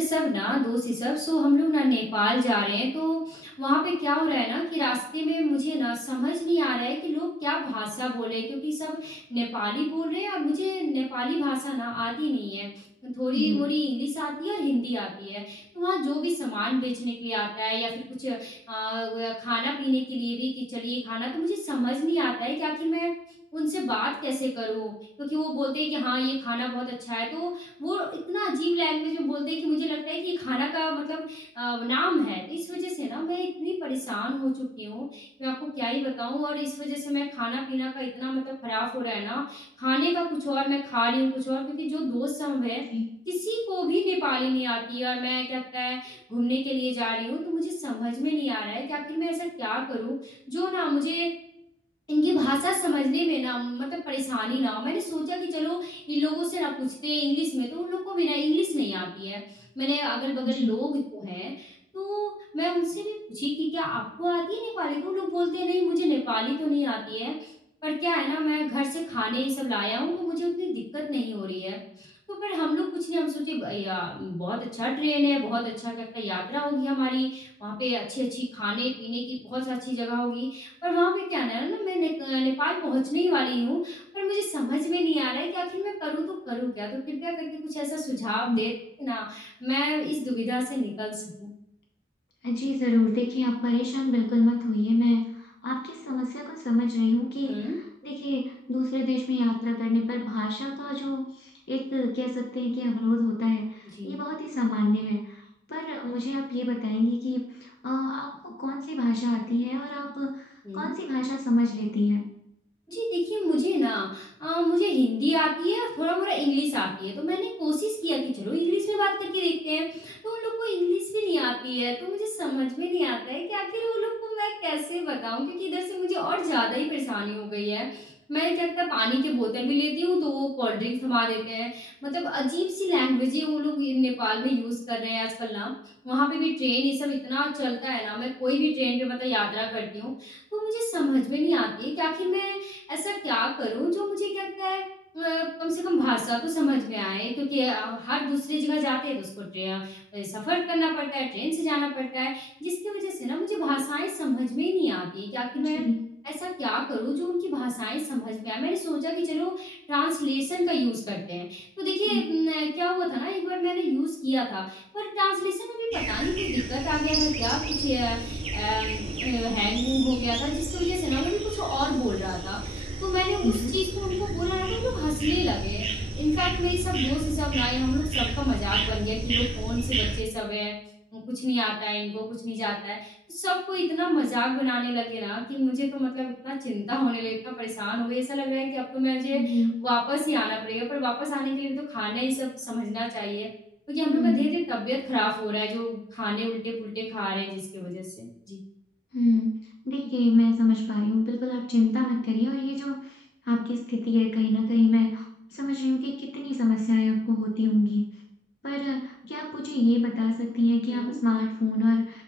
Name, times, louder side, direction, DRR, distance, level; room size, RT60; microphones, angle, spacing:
voice 1, 0.0-23.1 23.5-24.9 25.2-42.8 43.3-51.3 52.1-67.5 67.8-88.7 89.0-91.5 97.5-97.8 104.0-104.2 110.6-110.9 112.9-135.7 136.0-144.8 145.1-155.8 156.2-180.7 181.1-193.5 193.9-198.6 210.9-211.2, left 1 dB, 25° left, -6 dB, 2.5 m, -28 dB
voice 2, 13.3-13.7 42.9-43.1 60.4-60.8 88.4-88.6 92.4-105.4 105.7-112.3 155.5-156.0 162.1-162.2 173.4-173.7 189.3-189.7 194.1-194.4 199.1-199.5 199.8-205.2 205.5-208.1 208.6-212.2, left 2 dB, 65° left, 2 dB, 0.9 m, -26 dB
sound 1, 165.9-180.2, right 3 dB, 35° right, 0.6 m, -31 dB
7.2 x 3.7 x 4.8 m, 0.76 s
head